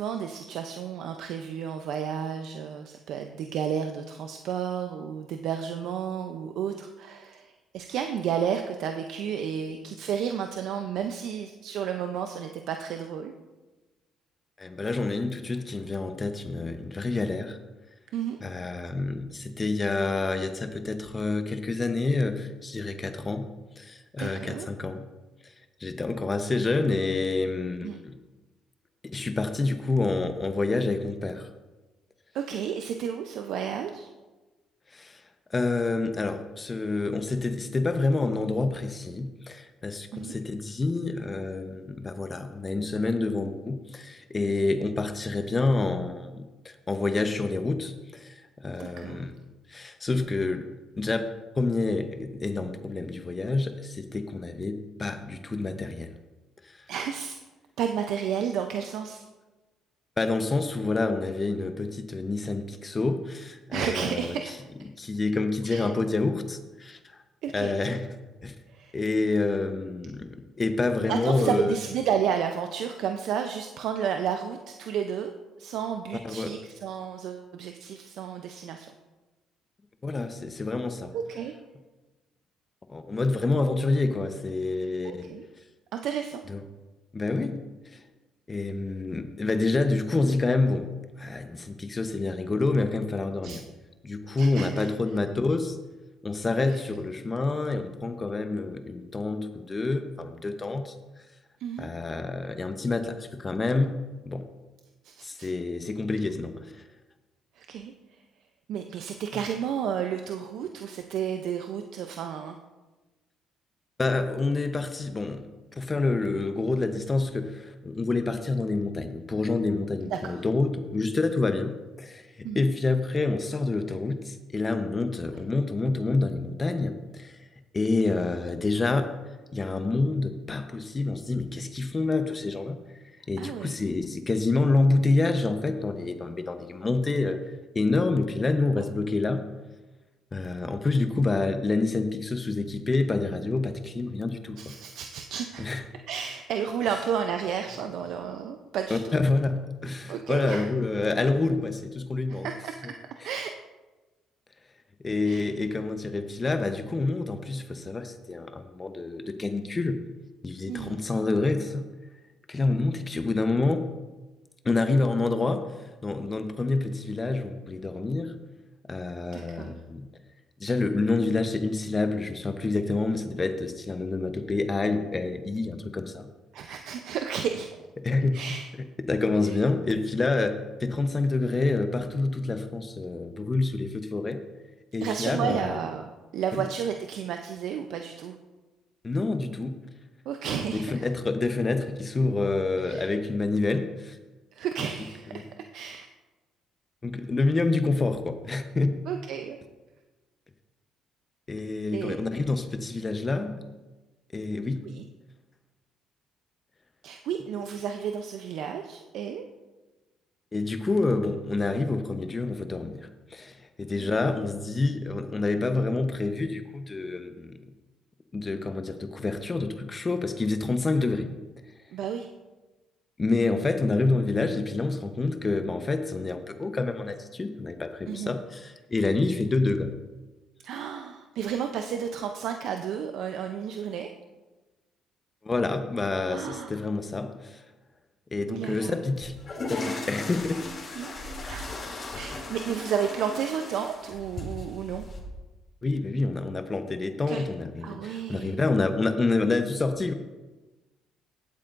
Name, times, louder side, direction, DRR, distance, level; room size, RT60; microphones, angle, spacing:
voice 1, 0.0-13.3 18.1-18.4 24.2-24.7 27.8-28.0 32.3-34.1 40.1-40.3 44.5-44.6 48.8-49.2 56.9-57.4 57.8-59.2 63.7-64.6 65.7-65.9 67.4-67.7 68.7-68.9 71.1-75.3 75.6-78.9 81.1-81.5 85.0-85.5 85.9-86.4 93.4-93.6 94.4-94.9 96.7-96.8 101.6-101.9 105.0-105.5 107.5-108.2 108.7-112.6 120.1-120.4 122.4-122.6 133.4-133.7 138.8-138.9 144.6-145.7 146.1-149.2 150.1-150.7 152.3-152.7 153.2-153.5 155.3-155.5 160.7-161.0 169.3-169.7 176.5-177.7 178.3-178.7 179.4-179.6 185.0-188.3 190.3-191.1 192.9-193.1 194.5-195.5 195.7-196.1 199.1-199.6 201.9-202.2 204.8-205.0 207.0-209.4 213.9-214.1 221.9-222.3 228.1-228.3 230.6-234.1 236.3-236.8 238.5-239.0 241.0-245.0 247.3-247.4 247.8-248.6, right 8 dB, 75° right, 5 dB, 0.6 m, -32 dB
voice 2, 14.6-17.6 18.4-23.5 23.8-25.1 25.8-28.2 29.1-31.5 34.9-35.2 35.5-46.3 46.6-49.3 49.7-50.7 51.0-51.3 51.6-56.1 56.7-56.8 60.2-64.3 65.0-67.2 67.5-68.1 68.4-68.5 68.9-70.3 70.6-71.8 76.2-76.5 80.0-81.1 82.9-85.3 86.5-86.6 87.1-87.6 87.9-88.0 88.5-93.6 94.0-95.8 96.2-101.0 101.8-104.0 104.3-104.5 105.2-106.7 114.0-115.5 115.8-127.4 127.7-129.2 129.5-132.8 133.3-137.4 137.7-139.5 140.3-144.7 145.6-145.8 148.9-152.5 153.2-153.3 155.0-160.0 160.4-161.9 162.5-163.9 164.6-165.7 166.0-168.4 168.9-170.1 170.6-176.3 178.0-178.4 179.1-184.4 184.9-185.8 186.6-186.7 189.0-189.8 190.7-194.2 195.3-195.4 197.0-198.9 201.5-203.6 204.3-204.9 210.5-217.5 218.3-221.3 223.2-229.9 235.4-237.6 238.3-239.3 239.7-240.5 245.8-250.1, left 3 dB, 30° left, 8 dB, 0.9 m, -28 dB
sound 1, 239.2-245.2, left 2 dB, 45° left, 2.8 m, -37 dB
15.5 x 8.5 x 2.6 m, 1.2 s
supercardioid pair, 70°, 0 cm